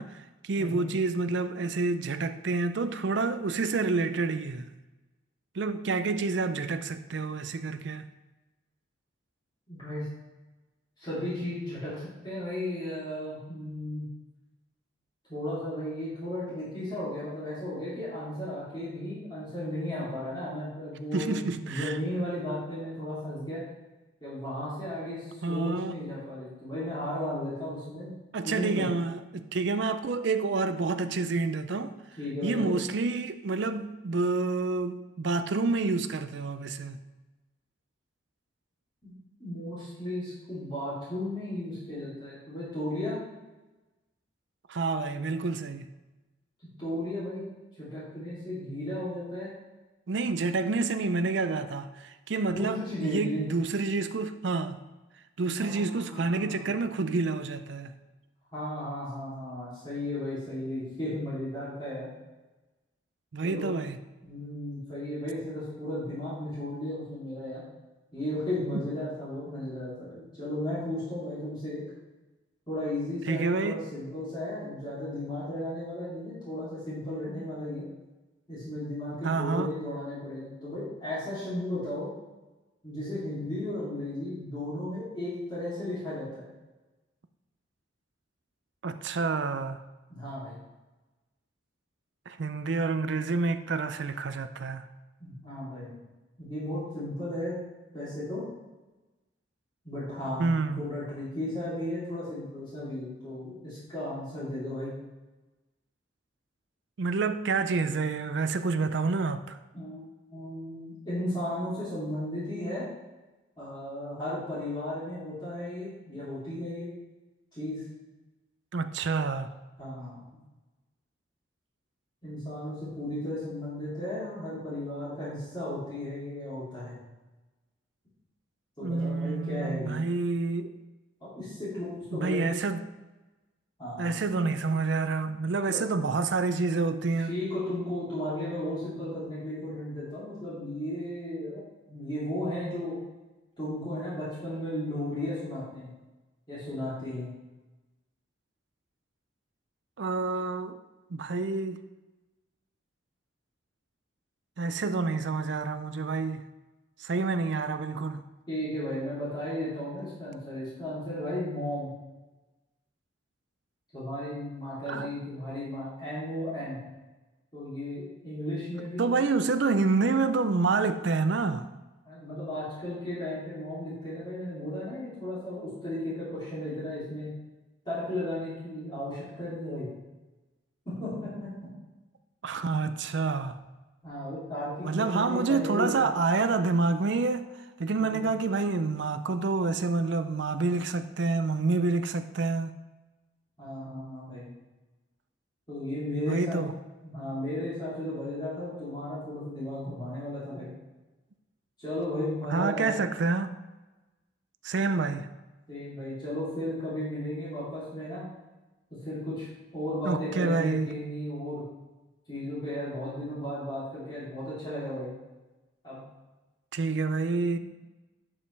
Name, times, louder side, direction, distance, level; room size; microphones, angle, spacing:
voice 1, 0.0-4.7 5.5-8.0 21.1-22.0 25.4-26.0 28.3-32.0 32.4-37.0 44.7-45.9 50.1-54.8 55.4-57.9 63.3-64.0 73.3-73.8 79.2-79.7 88.8-89.8 92.3-94.9 100.4-100.8 107.0-109.6 118.7-119.5 128.8-130.8 132.1-132.9 134.0-137.3 150.0-150.8 151.1-151.8 154.6-156.4 157.0-158.2 164.9-165.1 169.0-171.7 182.4-183.6 184.8-192.7 196.3-196.7 202.5-203.5 204.6-205.3 210.0-210.9 216.7-217.6, right 3 dB, 65° right, 0.5 m, -28 dB
voice 2, 9.7-10.1 11.0-14.1 15.3-23.6 24.2-28.1 28.4-28.8 32.2-32.7 39.0-39.1 39.4-43.2 46.8-47.4 47.8-49.5 52.5-53.5 55.6-56.8 58.5-62.1 63.4-63.7 64.2-67.6 68.1-71.8 72.7-77.9 78.5-82.1 82.8-86.5 90.1-90.6 95.2-95.9 96.4-97.6 97.9-98.4 99.8-104.9 109.7-110.0 110.3-112.8 113.6-116.9 117.5-117.8 119.8-120.2 122.2-127.0 128.8-130.0 131.2-132.6 133.8-134.1 135.7-135.8 137.3-141.6 141.9-143.0 143.6-145.9 146.5-147.3 158.5-161.9 163.9-166.8 167.5-169.2 172.0-177.3 177.8-179.9 180.8-181.5 184.0-186.1 188.0-188.2 193.6-194.5 195.7-196.6 197.0-200.7 201.8-203.0 205.7-208.2 209.0-209.5 209.7-211.6 212.3-215.1 215.8-216.0, left 1 dB, 25° left, 3.0 m, -35 dB
11.5 x 5.4 x 3.3 m
head